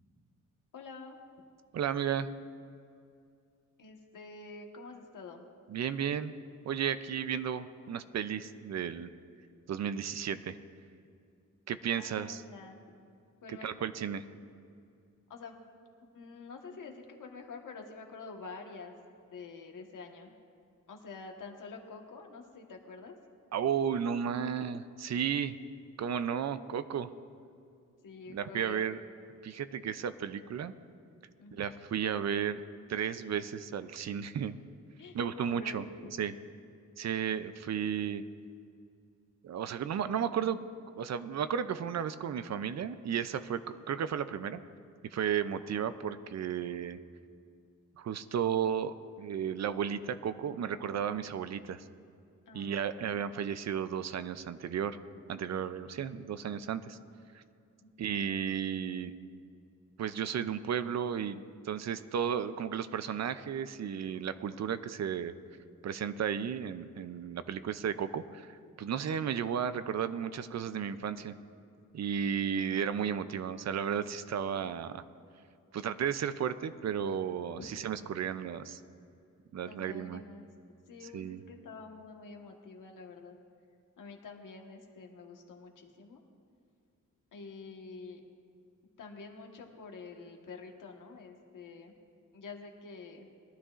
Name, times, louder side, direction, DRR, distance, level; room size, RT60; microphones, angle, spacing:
voice 1, 0.7-1.2 3.8-5.4 11.9-12.8 13.4-13.8 15.3-15.6 16.1-18.9 19.3-20.3 20.9-23.1 28.0-28.8 31.4-31.6 35.0-36.1 52.5-53.0 57.8-58.1 77.5-77.9 79.6-80.5 80.9-83.4 84.0-86.2 87.3-88.2 89.0-91.9 92.3-93.3, left 4 dB, 75° left, 2 dB, 1.4 m, -47 dB
voice 2, 1.7-2.3 5.7-6.3 6.6-9.1 9.7-10.6 11.7-12.4 13.6-14.2 23.5-25.6 26.0-27.1 28.3-29.0 29.4-30.7 31.5-32.6 32.9-34.6 35.1-35.8 36.2-36.3 37.0-38.2 39.4-40.6 41.0-43.6 43.9-44.6 45.1-47.0 48.0-51.8 52.5-55.0 55.3-57.0 57.3-57.4 58.0-59.1 60.0-65.3 65.8-71.3 71.9-75.0 75.7-78.8 79.5-80.2 81.1-81.4, right 8 dB, 55° right, 13 dB, 0.5 m, -33 dB
21.0 x 12.0 x 2.5 m, 2.4 s
wide cardioid pair, 160°, 32 cm